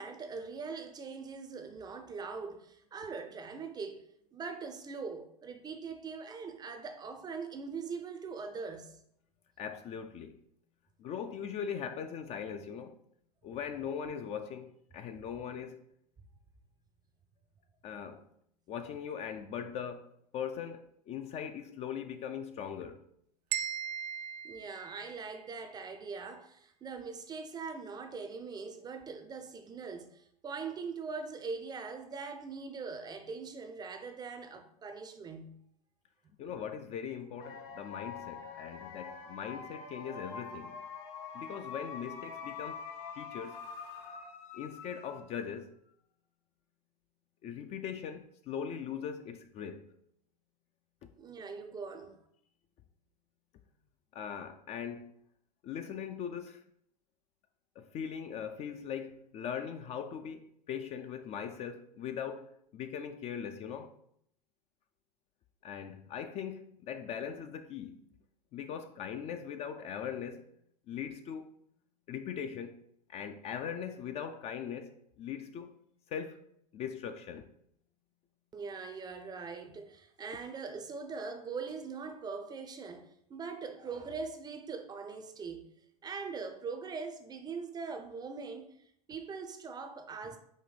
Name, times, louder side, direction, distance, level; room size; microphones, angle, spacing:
voice 1, 0.0-9.0 24.4-35.6 51.2-52.2 78.5-85.7 86.0-88.8 89.1-90.4, right 5 dB, 20° right, 0.5 m, -42 dB
voice 2, 9.6-10.4 11.0-12.9 13.4-15.8 17.8-18.2 18.7-23.0 36.4-40.7 41.3-42.8 43.2-43.6 44.5-45.7 47.4-49.9 54.1-55.1 55.6-56.6 57.8-63.9 65.6-68.0 68.5-70.4 70.9-71.5 72.1-72.8 73.1-75.7 76.1-76.4 76.7-77.5, left 8 dB, 30° left, 0.4 m, -40 dB
sound 1, 23.5-25.5, right 9 dB, 80° right, 0.5 m, -38 dB
sound 2, 37.4-45.5, left 5 dB, 50° left, 0.8 m, -45 dB
4.9 x 2.6 x 4.0 m
hypercardioid pair, 105°, 20 cm